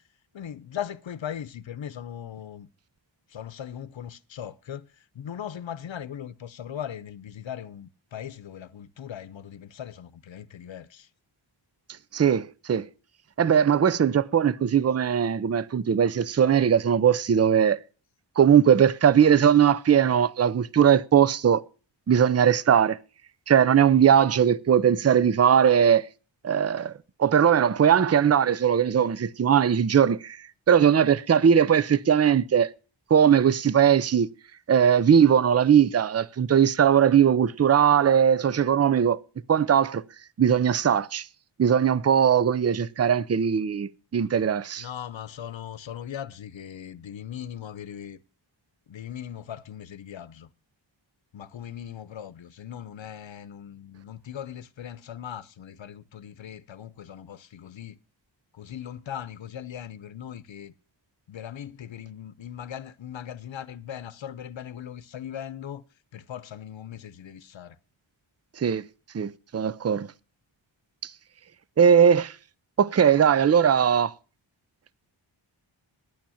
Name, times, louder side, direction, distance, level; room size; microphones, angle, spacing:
voice 1, 0.3-2.7 3.3-4.9 5.1-11.1 44.8-48.2 48.9-50.5 51.3-58.0 58.5-60.7 61.3-65.8 66.1-67.8, left 9 dB, 70° left, 0.8 m, -39 dB
voice 2, 12.1-12.9 13.4-17.8 18.4-21.6 22.1-23.0 23.5-26.0 26.4-26.9 27.2-30.4 30.7-32.7 33.1-34.3 34.7-39.2 39.5-40.0 40.4-41.3 41.6-44.9 68.6-68.8 69.1-70.1 71.8-72.4 72.8-74.1, right 8 dB, 35° right, 0.5 m, -20 dB
10.5 x 9.0 x 7.1 m
wide cardioid pair, 95°, 47 cm